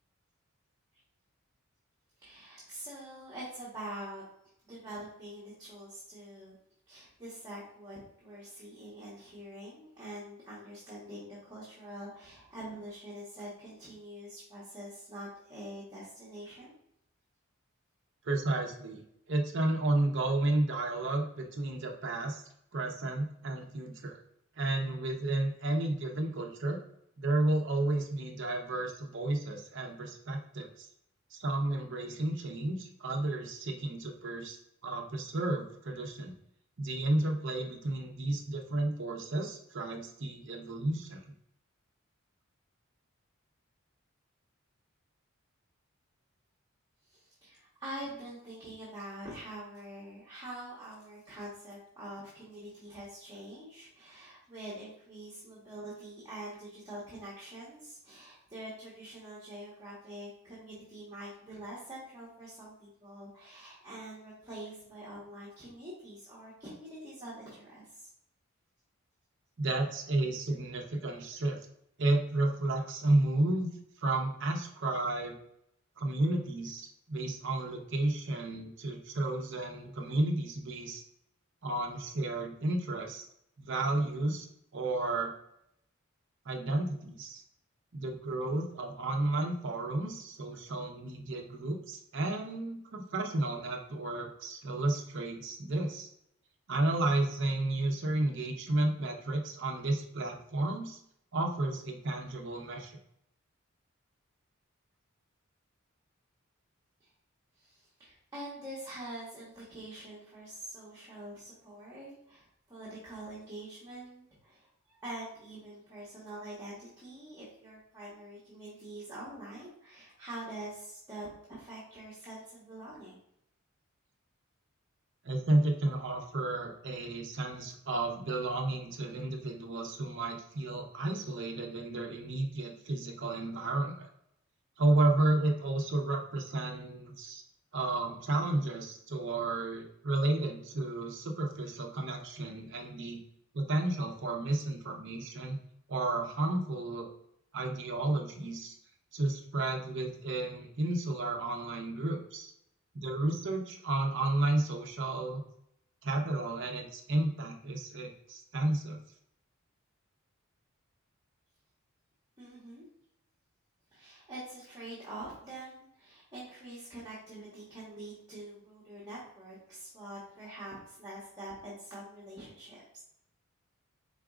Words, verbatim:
So it's about developing the tools to dissect what we're seeing and hearing, and understanding the cultural evolution is a continuous process, not a destination. Precisely. It's an ongoing dialogue between the past, present, and future. And within any given culture, there will always be diverse voices and perspectives, some embracing change, others seeking to pers- uh, preserve tradition. The interplay between these different forces drives the evolution. I've been thinking about how our, how our concept of community has changed with increased mobility and digital connections. The traditional geographic community might be less central for some people and replaced by online communities or communities of interest. That's a significant shift. It reflects a move from ascribed communities based on location to chosen communities based on shared interests, values, or identities. The growth of online forums, social media groups, and professional networks illustrates this. Analyzing user engagement metrics on these platforms offers a tangible measure. And this has implication for social support, political engagement, and even personal identity. If your primary community is online, how does that affect your sense of belonging? I think it can offer a sense of belonging to individuals who might feel isolated in their immediate physical environment. However, it also represents um, challenges to or related to superficial connection and the potential for misinformation or harmful ideologies to spread within insular online groups. The research on online social capital and its impact is extensive. hmm It's a trade off then. Increased connectivity can lead to broader networks, but perhaps less depth in some relationships.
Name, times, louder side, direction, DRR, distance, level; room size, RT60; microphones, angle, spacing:
voice 1, 2.2-4.2 4.7-6.5 6.9-16.7 47.1-68.1 107.0-107.1 107.5-123.1 162.4-162.8 163.9-173.0, right 1 dB, 15° right, -9 dB, 1.4 m, -45 dB
voice 2, 18.2-19.0 19.3-22.4 22.7-24.2 24.6-26.8 27.2-30.9 31.3-34.6 34.8-36.3 36.8-41.2 69.6-71.6 72.0-73.7 74.0-75.4 76.0-81.0 81.6-83.2 83.6-84.5 84.7-85.4 86.4-87.4 87.9-96.1 96.7-101.0 101.3-103.0 125.2-134.1 134.8-137.4 137.7-143.2 143.5-145.6 145.9-147.1 147.5-148.7 149.1-152.5 152.9-155.4 156.0-159.0, right 2 dB, 60° right, 3 dB, 0.7 m, -32 dB
4.9 x 4.0 x 2.4 m, 0.74 s
head